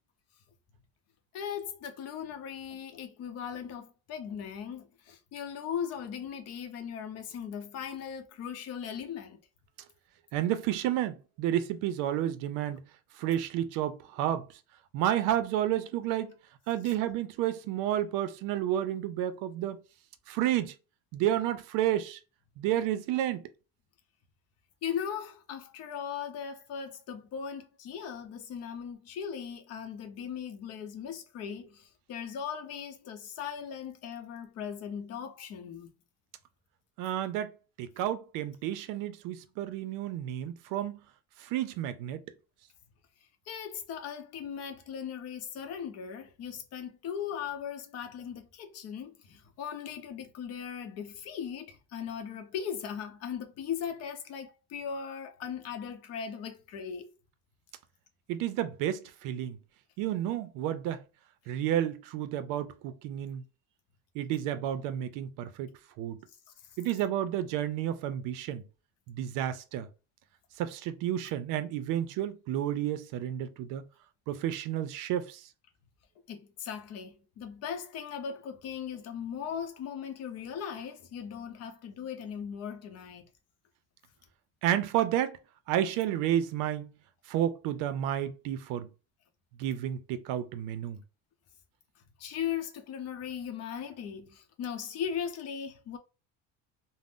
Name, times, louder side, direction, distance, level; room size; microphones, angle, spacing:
voice 1, 1.3-9.4 24.8-35.9 43.5-57.1 76.3-83.2 92.0-96.0, left 8 dB, 50° left, 0.6 m, -38 dB
voice 2, 10.3-12.8 13.1-14.6 14.9-16.3 16.7-19.8 20.3-20.7 21.1-22.2 22.6-23.5 37.0-37.5 37.8-41.0 41.4-42.2 58.3-59.6 60.0-61.0 61.5-63.4 64.1-65.7 66.0-66.2 66.8-68.6 69.1-69.9 70.6-73.8 74.3-75.5 84.6-85.4 85.7-86.9 87.3-88.9 89.6-91.0, right 11 dB, 75° right, 0.5 m, -31 dB
2.5 x 2.0 x 3.5 m
cardioid pair, 165°, 32 cm